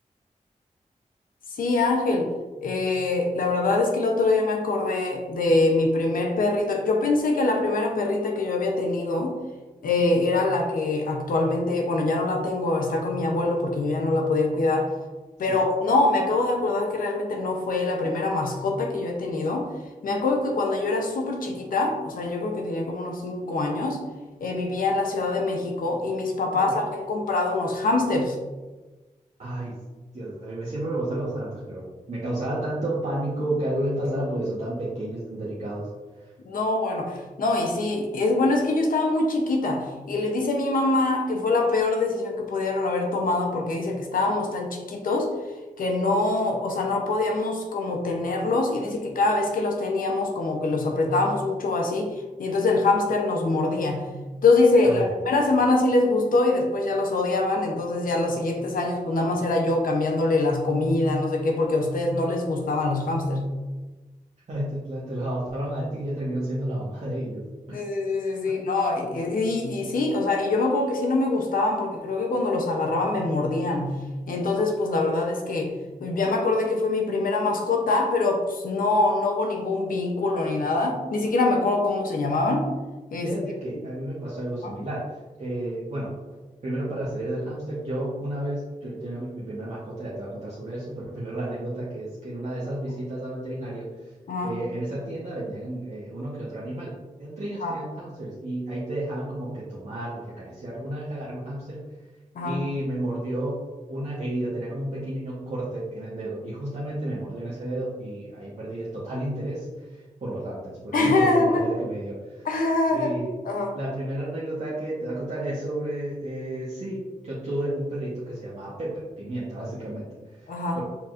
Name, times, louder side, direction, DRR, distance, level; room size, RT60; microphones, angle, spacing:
voice 1, 1.6-2.3 2.6-9.4 9.8-14.9 15.4-19.7 20.0-24.0 24.4-28.4 36.4-45.4 45.8-54.1 54.4-63.5 67.7-74.0 74.3-82.7 83.1-83.3 94.3-94.5 97.6-97.8 102.3-102.6 110.9-111.7 112.5-113.1 113.5-113.7 120.5-120.8, left 2 dB, 90° left, 2 dB, 0.7 m, -24 dB
voice 2, 29.4-29.8 30.1-35.9 36.1-36.3 54.8-55.1 64.5-67.8 68.4-68.6 83.2-85.1 85.4-86.1 86.6-94.1 94.4-101.8 102.4-103.6 103.9-112.4 112.9-113.3 113.7-120.5 120.7-120.8, right 1 dB, 55° right, -8 dB, 1.0 m, -32 dB
4.2 x 4.0 x 2.5 m, 1.2 s
cardioid pair, 60°, 14 cm